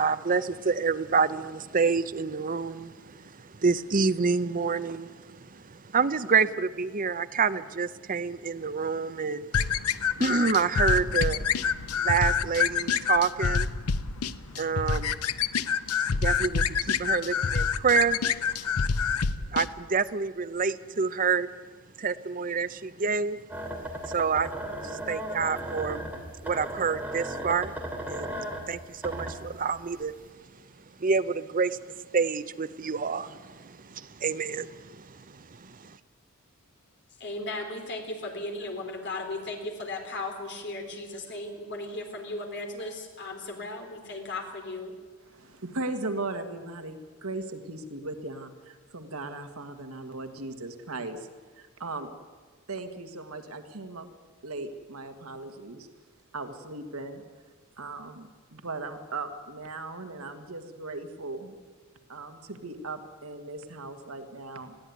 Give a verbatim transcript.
Blessings to everybody on the stage, in the room, this evening, morning. I'm just grateful to be here. I kind of just came in the room and I heard the last lady talking. Um, definitely will be keeping her lifted in prayer. I can definitely relate to her testimony that she gave. So I just thank God for what I've heard this far. And thank you so much for allowing me to be able to grace the stage with you all. Amen. Amen. We thank you for being here, woman of God. And we thank you for that powerful share in Jesus' name. We want to hear from you, Evangelist um, Zarel. We thank God for you. Praise the Lord, everybody. Grace and peace be with y'all from God our Father and our Lord Jesus Christ. Um, thank you so much. I came up late. My apologies. I was sleeping. Um, but I'm up now, and I'm just grateful um, to be up in this house right now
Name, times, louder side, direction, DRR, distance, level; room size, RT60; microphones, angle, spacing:
voice 1, 0.0-9.5 10.2-11.5 12.0-13.7 14.6-15.2 16.1-18.2 19.5-21.5 22.0-23.4 24.1-24.5 24.8-26.0 26.4-27.7 28.1-28.3 28.7-30.1 31.0-31.8 32.1-36.0, right 5 dB, 40° right, 13 dB, 0.7 m, -28 dB
sound 1, 9.5-19.7, left 6 dB, 80° left, 0.7 m, -27 dB
sound 2, 23.5-29.8 30.2-30.3, right 1 dB, 5° right, 2.7 m, -36 dB
voice 2, 37.2-44.9, left 2 dB, 55° left, 3 dB, 3.7 m, -36 dB
voice 3, 45.2-51.3 51.6-52.1 52.7-54.1 54.4-55.9 56.3-57.2 57.8-61.5 62.1-64.9, right 2 dB, 75° right, 7 dB, 1.7 m, -38 dB
21.0 x 15.0 x 9.4 m, 1.4 s
head